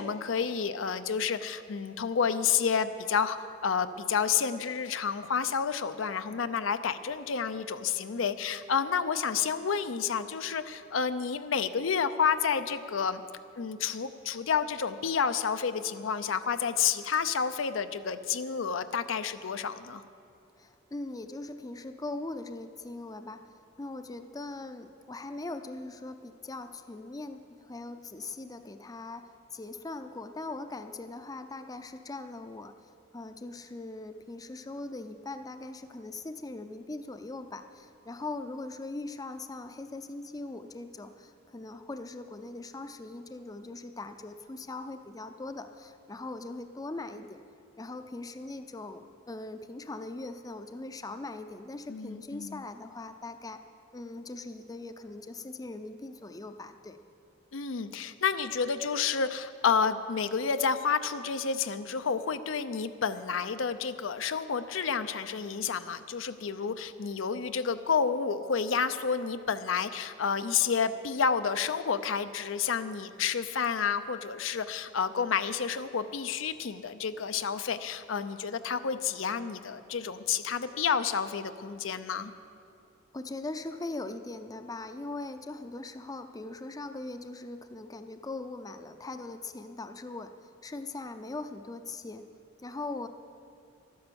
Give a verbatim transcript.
我们可以呃，就是嗯，通过一些比较呃比较限制日常花销的手段，然后慢慢来改正这样一种行为。呃，那我想先问一下，就是呃，你每个月花在这个嗯除除掉这种必要消费的情况下，花在其他消费的这个金额大概是多少呢？嗯，也就是平时购物的这个金额吧。那我觉得我还没有就是说比较全面还有仔细的给它结算过，但我感觉的话大概是占了我呃就是平时收入的一半，大概是可能四千人民币左右吧。然后如果说遇上像黑色星期五这种，可能或者是国内的双十一这种就是打折促销会比较多的，然后我就会多买一点。然后平时那种嗯、呃、平常的月份我就会少买一点，但是平均下来的话，大概嗯就是一个月可能就四千人民币左右吧，对。嗯，那你觉得就是呃每个月在花出这些钱之后，会对你本来的这个生活质量产生影响吗？就是比如你由于这个购物会压缩你本来呃一些必要的生活开支，像你吃饭啊，或者是呃购买一些生活必需品的这个消费，呃你觉得它会挤压你的这种其他的必要消费的空间吗？我觉得是会有一点的吧，因为就很多时候，比如说上个月就是可能感觉购物买了太多的钱，导致我剩下没有很多钱，然后我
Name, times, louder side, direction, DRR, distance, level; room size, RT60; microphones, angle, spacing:
voice 1, 0.0-3.4 3.6-13.2 13.5-20.0 51.9-52.6 57.5-82.3, left 6 dB, 80° left, 11 dB, 0.6 m, -30 dB
voice 2, 20.6-23.4 23.8-32.7 33.1-47.4 47.8-53.6 53.9-57.0 83.1-92.2 92.6-93.1, left 2 dB, 20° left, 9 dB, 0.5 m, -40 dB
12.5 x 10.0 x 7.0 m, 2.5 s
head